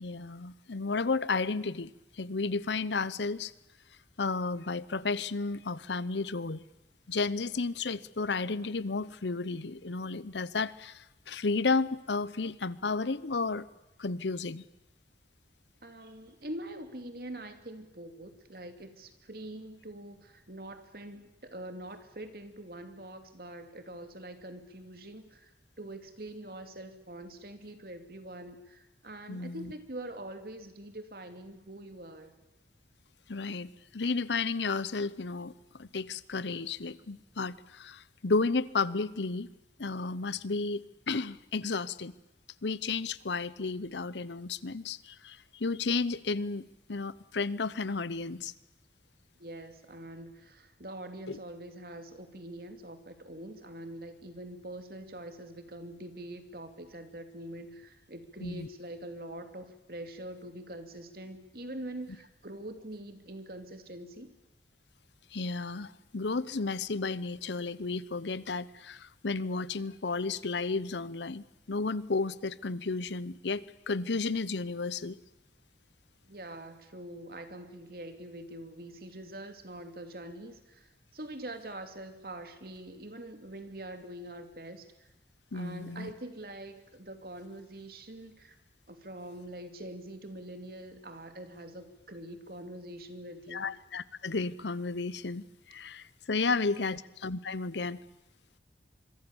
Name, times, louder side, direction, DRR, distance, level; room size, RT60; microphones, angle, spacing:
voice 1, 0.0-1.9 2.2-3.5 4.2-6.6 7.1-13.7 14.0-14.6 29.3-29.7 33.3-35.5 35.8-39.5 39.8-42.1 42.6-48.5 51.3-51.4 58.4-58.7 65.3-75.2 85.5-86.1 93.5-98.0, left 4 dB, 80° left, 19 dB, 0.9 m, -33 dB
voice 2, 15.8-25.5 25.8-32.3 49.4-64.3 76.2-85.1 85.5-88.6 88.9-93.7 96.4-96.9, right 1 dB, 55° right, 7 dB, 2.8 m, -44 dB
26.0 x 23.0 x 7.1 m, 0.98 s
head